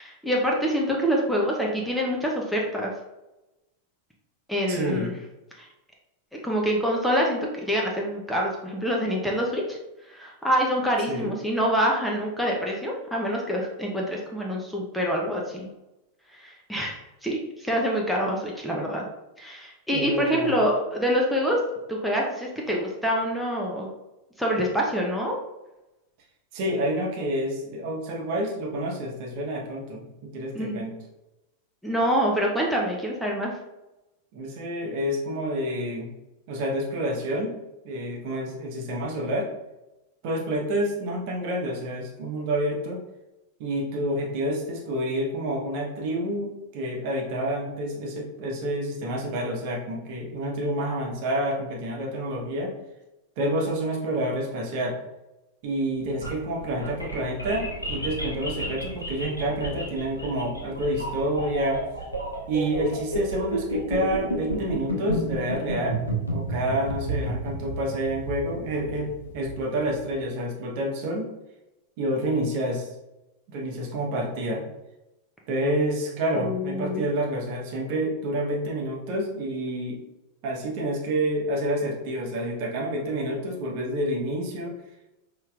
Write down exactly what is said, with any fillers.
Y aparte siento que los juegos aquí tienen muchas ofertas. En, Sí, como que en consolas siento que llegan a ser muy caros. Por ejemplo, los de Nintendo Switch. Ay, son sí. carísimos y no bajan nunca de precio, a menos que los encuentres como en un súper o algo así. Sí, se hace muy caro Switch, la verdad. Y, y por Oye, ejemplo, de los juegos, tú juegas, si es que te gusta uno sobre el espacio, ¿no? sí, hay uno que es Outer Wilds, ¿lo conoces? ¿Te suena de pronto? Si quieres te Mm, cuento. no, pero cuéntame, quiero saber más. Ese es como de, o sea, de exploración, eh, como es el sistema solar. Pero los planetas no son tan grandes, o sea, es un mundo abierto. Y tu objetivo es descubrir como una tribu que habitaba antes ese, ese sistema solar, o sea, como que una tribu más avanzada, como que tenía otra tecnología. Entonces vos sos un explorador espacial y tienes que ir como planeta por planeta, ir descubriendo los secretos porque ellos en cada planeta tienen como algo de historia. Y el chiste de ese mundo es que cada veinte minutos de la vida real, o cada, no sé, no sé cuánto pase en juego, eh, eh, explota la estrella, o sea, explota el sol y vos reinicias, reinicias como partida. Entonces, claro, hay partidas largas, o sea, siempre duran veinte minutos y así tienes que hacer asertivos, o sea, si te acaban veinte minutos, volvés del inicio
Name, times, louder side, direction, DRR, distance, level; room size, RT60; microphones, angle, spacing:
voice 1, 0.0-2.9 4.5-5.1 5.6-5.7 6.4-9.8 10.1-15.7 16.3-19.1 19.4-21.6 21.9-23.9 24.4-25.4 30.5-30.8 31.8-33.5 76.4-77.0, equal, ahead, -2 dB, 0.7 m, -26 dB
voice 2, 4.7-5.1 11.1-11.4 19.9-20.6 26.5-30.9 34.3-36.1 36.5-37.5 37.8-39.5 40.2-43.0 43.6-52.7 53.4-55.0 55.6-61.8 62.5-66.0 66.3-71.3 72.0-72.9 73.5-74.6 75.5-80.0 80.4-84.8, right 1 dB, 45° right, -1 dB, 1.0 m, -28 dB
sound 1, 56.0-70.1, right 1 dB, 85° left, 1.0 m, -31 dB
5.6 x 3.1 x 2.4 m, 0.99 s
figure-of-eight pair, 90°, 0 cm